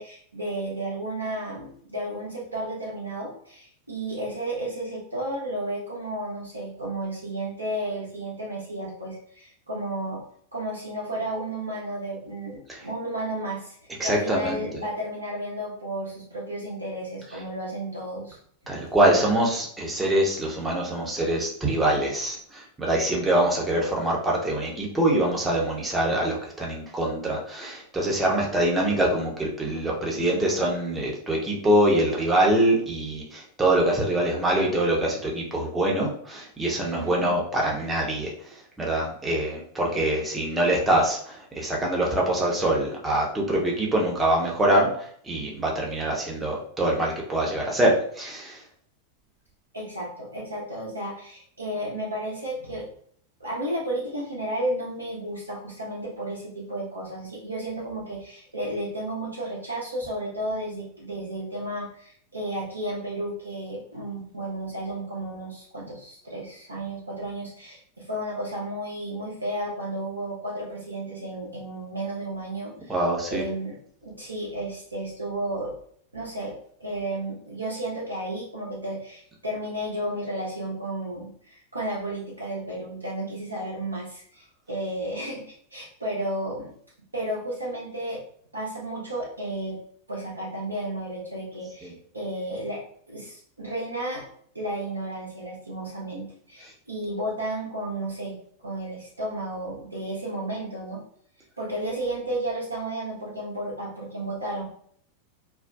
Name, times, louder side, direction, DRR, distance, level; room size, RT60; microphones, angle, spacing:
voice 1, 0.0-10.2 10.5-13.8 14.0-18.4 37.0-37.4 49.7-52.9 53.4-72.9 73.3-73.8 74.0-75.7 76.1-85.5 85.7-86.8 87.1-88.2 88.5-89.8 90.1-92.8 93.1-94.2 94.5-101.0 101.6-104.6, right 1 dB, 80° right, -5 dB, 0.5 m, -33 dB
voice 2, 14.0-14.8 17.3-17.4 18.7-48.6 72.9-73.4 91.8-91.9, right 1 dB, 10° right, -2 dB, 0.6 m, -24 dB
2.5 x 2.1 x 2.3 m, 0.62 s
figure-of-eight pair, 90°, 0 cm